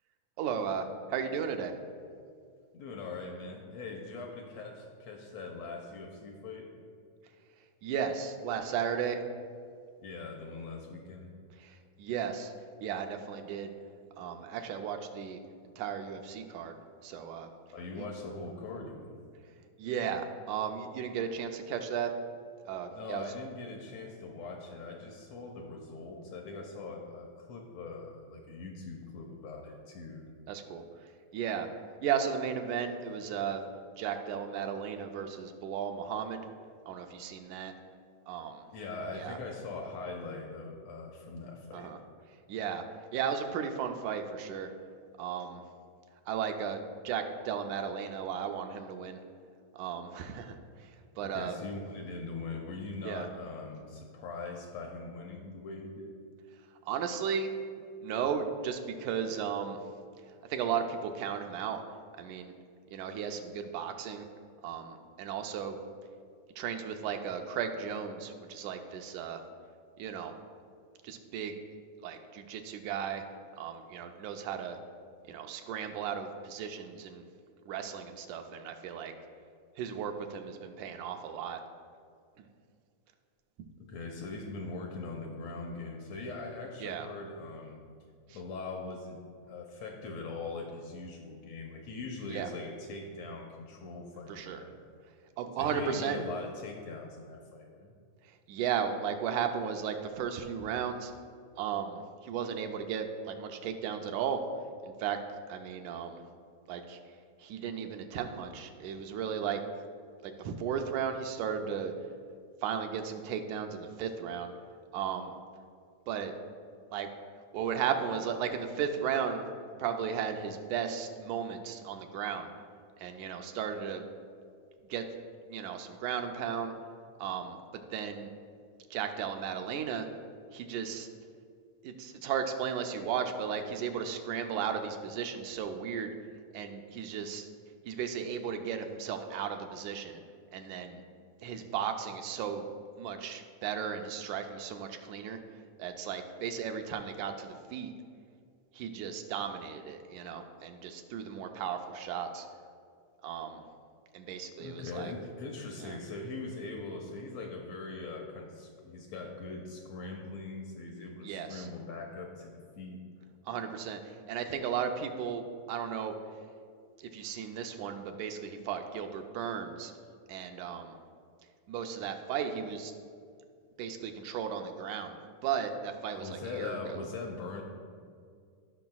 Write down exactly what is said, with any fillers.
Hello, uh, how are you doing today? Doing all right, man. Hey, did you happen to catch catch that last U F C fight? Yes, last Saturday. Yeah, the one last weekend. Yes, yeah, I definitely did. Um, actually, I watched the entire U F C card. So, uh, Oh, you y- watched the whole card even. yeah, um, you, you didn't get a chance to catch that. Uh, No, yeah, I I was, didn't get a chance to watch it. I just saw the results. I think I saw a, a clip, uh, like a YouTube clip about it too. that's cool. Yeah, yeah. So the main event it was uh, Jack Della Maddalena versus Bilal Muhammad. I don't know if you've seen that. Um, Yeah, I yeah, think I saw a highlight of uh, from that fight. uh-huh. Yeah, yeah. It was a pretty fun fight for sure. Um, I like uh, Jack Della Maddalena a lot. I want him to win. Um, but Okay, uh, so you wanted him to win. Were you yeah, not um, surprised by him winning the way he did? honestly, no, just because um, I think a lot of people count him out. I mean, you know, he has some good boxing, um, and also he trains with like uh, Craig Jones, which is like this, uh, you know, just big like jujitsu guy. Um, you know, knows how to, you know, scramble out of positions and wrestling and stuff. And I feel like his work with him has been paying off a lot. Okay, so he's been working on the ground game. So yeah, I actually Yeah. heard um, Bilal wasn't effective at all at his usual game. Like he usually Yeah, is like a takedown control for fighter, sure. right? A So he hundred didn't get a percent. lot of takedowns in that fight, right? Yeah, like what happened was like the first few rounds, um, he wasn't able to get like much takedowns at all. In fact, I mean, um, like he didn't even attempt much. It was really like like the fourth round he started to finally get some takedowns in the fifth round. Um, but like what would happen was like, like in the fifth round, probably had his best moments on the ground, and you know started to get you know some ground and pound. Um, but then Jack Della Maddalena, he just it's it's hard to explain unless you watch, but like he's able to scramble out of these positions so weird, and he's just he's basically able to get himself out of the position, and then his boxing is so much better and his striking is so much cleaner. That's like basically every time they got to the feet, he just dominated it, you know, and just threw the more powerful shots. Um, and basically it was Okay, like, in- yeah, interesting. So he was able. So he's like a very uh, kind of. sc- He's got good scrambling, so he's able to yes, scramble back up to the feet. one hundred percent. And I think a lot of people, I don't know if you've seen this one, but basically he fought Gilbert Burns, and um, most of that fight he was basically controlled on the ground. But that fight was Was like a that year uh ago. was that burn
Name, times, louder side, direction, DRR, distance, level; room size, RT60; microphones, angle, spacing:
voice 1, 0.4-1.7 7.8-9.2 11.6-12.5 12.8-13.7 14.2-15.4 15.8-16.8 17.0-17.5 19.8-22.1 22.6-23.2 30.5-30.8 31.3-31.7 32.0-33.6 34.0-36.5 36.9-37.7 38.3-38.6 39.1-39.4 41.7-42.0 42.5-42.8 43.1-44.7 45.2-45.6 46.3-49.2 49.7-50.9 51.2-51.6 53.0-53.3 56.8-57.5 58.0-59.8 60.5-61.8 62.2-62.5 62.9-64.3 64.6-65.8 66.6-69.4 70.0-70.3 71.0-71.6 72.0-73.2 73.6-74.8 75.3-77.2 77.7-79.1 79.8-81.6 82.4-82.5 86.8-87.1 88.3-88.4 92.3-92.5 94.3-94.6 95.4-96.2 98.3-101.1 101.6-104.4 104.8-105.2 105.5-106.2 106.7-107.0 107.4-109.6 110.2-111.9 112.6-114.5 114.9-115.3 116.1-116.3 116.9-117.1 117.5-119.5 119.8-122.5 123.0-124.1 124.9-125.1 125.5-126.7 127.2-128.3 128.9-130.1 130.5-131.1 131.8-136.1 136.5-137.5 137.9-140.2 140.5-141.0 141.4-142.6 143.0-145.4 145.8-147.9 148.7-152.5 153.2-153.6 154.1-155.1 155.8-156.0 161.2-161.7 163.5-166.1 167.0-169.9 170.3-171.0 171.7-172.9 173.8-175.2 175.4-177.0, right 7 dB, 85° right, 5 dB, 2.0 m, -35 dB
voice 2, 2.7-6.7 10.0-11.3 17.7-19.1 22.9-30.3 38.7-41.9 51.2-56.1 83.8-87.8 88.3-89.2 89.5-94.8 95.6-97.9 154.6-163.0 176.2-177.6, left 3 dB, 75° left, 1 dB, 1.7 m, -41 dB
16.5 x 5.8 x 2.3 m, 2.2 s
omnidirectional pair, 3.4 m